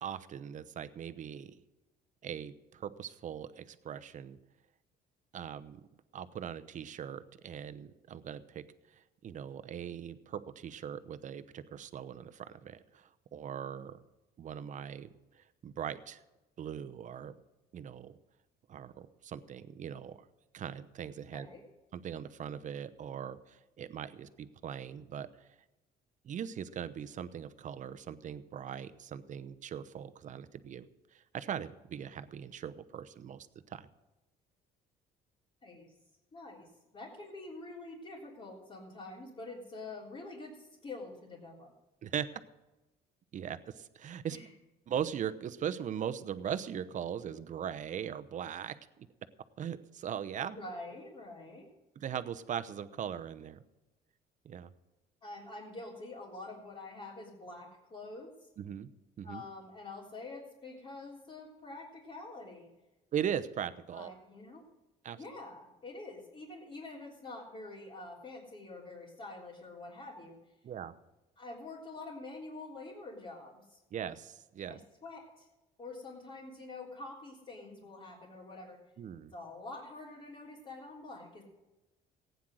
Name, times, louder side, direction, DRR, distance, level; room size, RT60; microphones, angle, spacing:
voice 1, 0.0-1.5 2.2-4.4 5.3-5.8 6.1-8.6 8.9-14.0 14.4-16.2 16.6-17.4 17.7-18.2 18.7-20.2 20.5-21.5 21.9-25.5 26.2-30.8 31.1-33.9 42.0-42.3 43.3-44.4 44.9-49.1 49.6-50.6 52.0-53.6 54.4-54.7 58.6-58.9 59.2-59.4 63.1-64.1 65.0-65.2 70.6-70.9 73.9-74.8 79.0-79.3, right 9 dB, 50° right, 12 dB, 0.9 m, -40 dB
voice 2, 21.3-21.6 35.6-35.9 36.3-36.7 36.9-41.7 44.3-44.5 50.4-51.7 55.2-58.5 59.2-62.7 63.9-64.6 65.1-70.5 71.4-73.8 74.7-75.5 75.8-78.8 79.3-81.4, left 2 dB, 35° left, -6 dB, 3.6 m, -46 dB
15.5 x 9.4 x 6.3 m, 1.0 s
cardioid pair, 110°, 17 cm